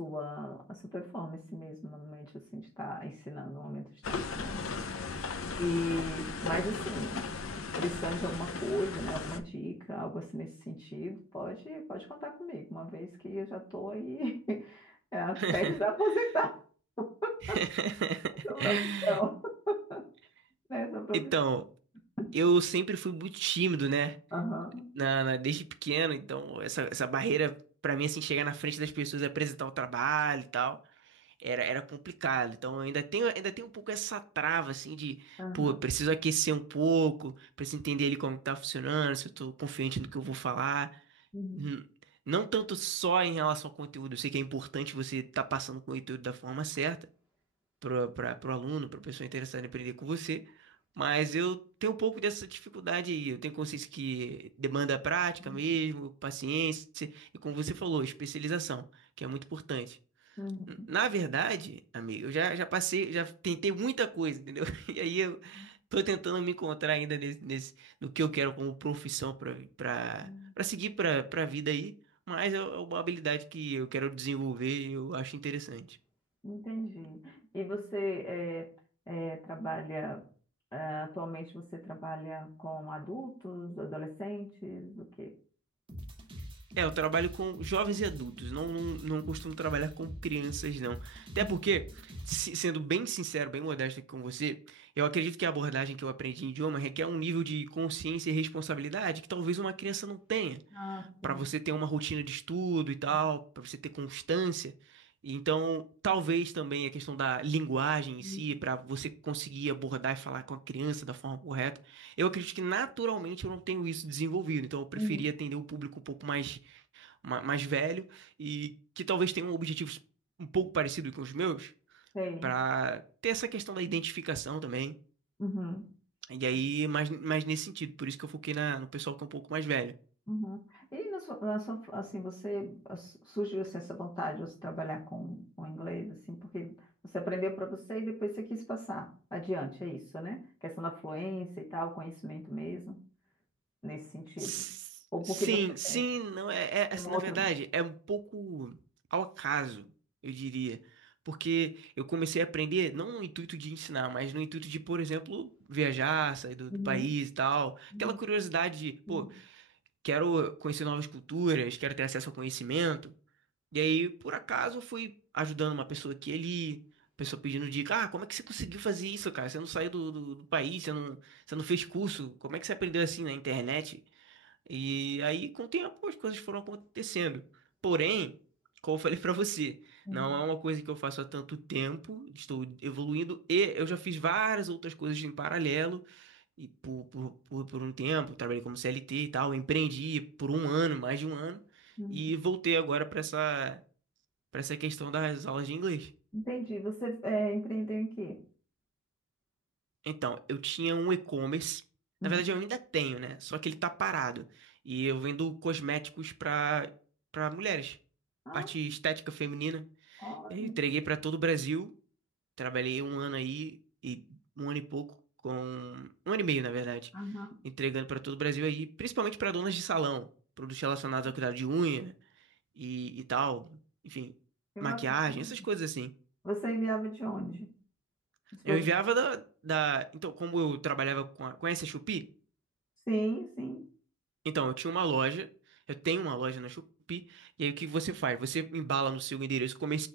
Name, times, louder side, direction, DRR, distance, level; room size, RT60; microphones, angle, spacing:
voice 1, 0.0-4.9 5.6-16.5 17.0-17.6 18.4-20.1 20.7-21.3 22.2-22.3 24.3-24.9 35.4-35.7 41.3-41.6 55.4-55.6 60.4-60.9 65.6-65.7 70.2-70.5 76.4-78.7 79.1-80.2 80.7-85.3 91.3-91.5 100.7-101.4 108.2-108.4 114.9-115.2 122.1-122.5 125.4-125.9 126.5-126.6 130.3-143.0 143.8-144.7 145.1-146.0 146.9-147.4 156.7-157.1 157.9-158.2 159.1-159.3 180.1-180.3 192.0-192.3 196.3-198.4 202.2-202.4 208.5-208.7 210.2-210.7 217.1-217.5 221.2-221.3 224.8-225.0 225.3-225.5 226.4-227.7 228.5-228.9 233.1-233.9, equal, 20° left, -2 dB, 1.0 m, -36 dB
sound 1, 4.0-9.4, left 4 dB, 75° left, 0.8 m, -37 dB
voice 2, 15.4-15.7 17.4-19.2 21.1-21.6 22.3-24.2 25.0-27.6 27.8-30.8 31.1-41.0 41.5-41.8 42.3-47.0 47.8-58.8 59.2-60.0 60.7-70.3 70.6-71.9 72.3-76.0 86.8-100.6 100.9-120.0 120.4-121.7 122.4-124.9 126.3-129.9 144.4-144.8 145.3-148.8 149.1-149.9 150.2-159.6 160.0-163.1 163.7-166.8 167.2-174.0 174.3-177.4 177.8-178.3 178.8-193.8 194.5-196.1 200.0-201.8 202.2-206.9 207.3-208.0 208.5-209.8 210.1-211.9 212.6-213.8 214.0-215.1 215.4-217.1 217.8-220.3 220.6-222.1 222.8-223.8 224.0-224.3 224.8-226.1 228.6-232.2 234.4-235.5 235.9-236.8 237.1-240.1, right 6 dB, 55° right, 12 dB, 0.4 m, -33 dB
sound 2, 85.9-92.4, equal, 25° right, 1.2 m, -44 dB
6.8 x 4.0 x 6.3 m, 0.40 s
head